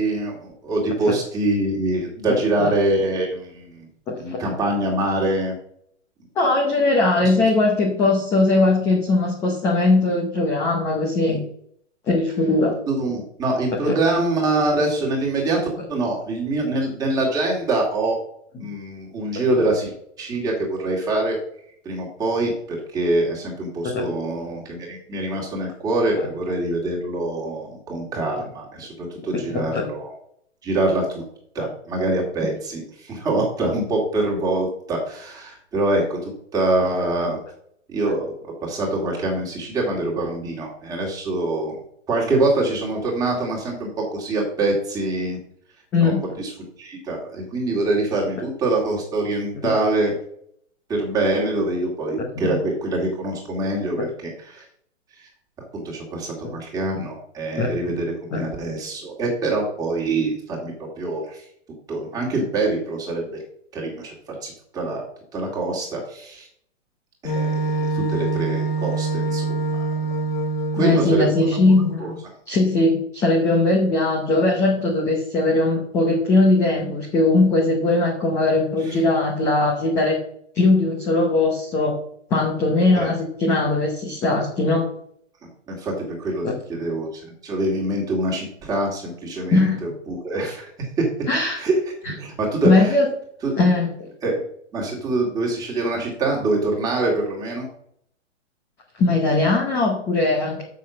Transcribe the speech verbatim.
o di posti da girare in campagna, mare? No, in generale, se hai qualche posto, se hai qualche insomma spostamento del programma così per il futuro. No, il programma adesso nell'immediato no, il mio, nel, nell'agenda ho mh, un giro della Sicilia che vorrei fare prima o poi, perché è sempre un posto che mi è rimasto nel cuore e vorrei rivederlo con calma e soprattutto girarlo, girarla tutta, magari a pezzi, una volta, un po' per volta. Però ecco, tutta... io ho passato qualche anno in Sicilia quando ero bambino e adesso qualche volta ci sono tornato, ma sempre un po' così a pezzi, mm. un po' di sfuggita. E quindi vorrei rifarmi tutta la costa orientale per bene, dove io poi, che era quella che conosco meglio perché appunto ci ho passato qualche anno, e rivedere come adesso. E però poi farmi proprio tutto, anche il periplo sarebbe carino, cioè farsi tutta la, tutta la costa, eh, tutte le tre coste, insomma. Quello eh sì, la Sicilia. Sì, sì, sarebbe un bel viaggio. Beh, certo dovresti avere un pochettino di tempo, perché comunque se vuoi magari un po' girarla, visitare più di un solo posto, quantomeno eh. una settimana dovresti starti, no? Infatti per quello ti chiedevo se, se avevi in mente una città semplicemente, oppure... ma tu... Ma io... Tu, eh. Eh, ma se tu dovessi scegliere una città dove tornare perlomeno? Ma italiana oppure anche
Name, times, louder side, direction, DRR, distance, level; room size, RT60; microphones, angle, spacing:
voice 1, 0.0-3.9 4.2-5.5 7.2-7.3 12.9-15.6 15.9-18.2 18.6-19.9 20.2-21.4 21.8-30.1 30.6-31.2 31.5-36.2 36.5-37.4 37.9-38.3 38.6-41.8 42.1-45.4 46.0-46.5 46.8-50.1 50.9-54.6 55.2-55.3 55.7-58.0 58.3-61.4 61.9-63.3 63.7-64.1 64.4-65.0 65.3-66.5 67.2-70.1 70.7-71.6 72.0-72.1 78.8-79.0 82.9-83.1 85.4-86.4 86.7-87.1 87.4-90.7 91.0-91.1 91.6-91.7 92.0-92.9 93.4-93.5 94.2-94.3 94.7-97.7, right 2 dB, 10° right, -2 dB, 2.2 m, -24 dB
voice 2, 4.1-4.4 6.4-11.4 12.1-12.8 13.9-14.0 15.8-15.9 19.5-19.6 23.8-24.0 29.5-29.8 45.9-46.2 52.4-52.5 56.4-56.5 57.6-57.7 58.3-58.4 70.8-72.2 72.5-80.2 80.5-82.0 82.3-84.9 86.4-86.5 89.5-89.9 91.3-91.6 92.0-92.1 92.6-93.1 93.6-94.1 99.0-100.6, left 2 dB, 5° left, -2 dB, 0.7 m, -20 dB
Wind instrument woodwind instrument, 67.2-71.9, right 3 dB, 50° left, 1.9 m, -25 dB
6.6 x 6.1 x 7.1 m, 0.68 s
hypercardioid pair, 160°, 37 cm